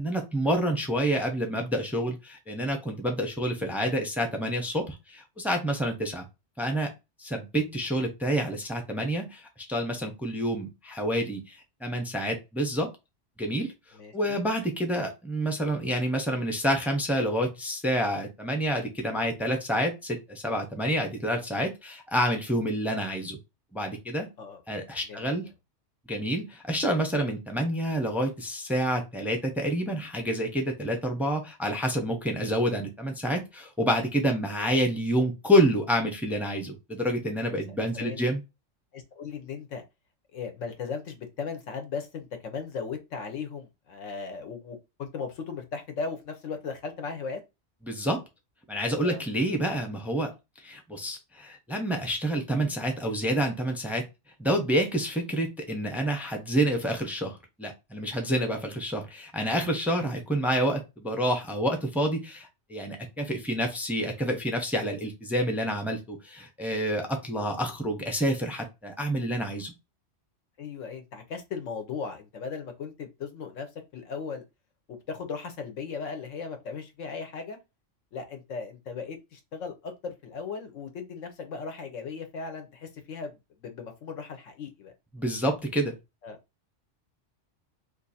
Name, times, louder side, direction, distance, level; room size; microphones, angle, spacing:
voice 1, 0.0-6.2 6.6-6.9 7.2-9.4 9.7-12.9 13.4-13.7 14.1-23.4 23.7-24.3 24.7-25.5 26.1-38.4 47.8-48.2 48.7-50.3 50.6-54.0 54.4-69.7 85.1-85.9, equal, ahead, 0.4 m, -28 dB
voice 2, 13.9-14.4 24.4-24.6 25.1-25.4 37.7-38.3 38.9-39.8 40.3-47.4 49.0-49.2 70.6-74.4 74.9-77.6 78.1-84.9 86.2-86.4, left 5 dB, 85° left, 1.2 m, -37 dB
2.6 x 2.6 x 4.0 m
omnidirectional pair, 1.3 m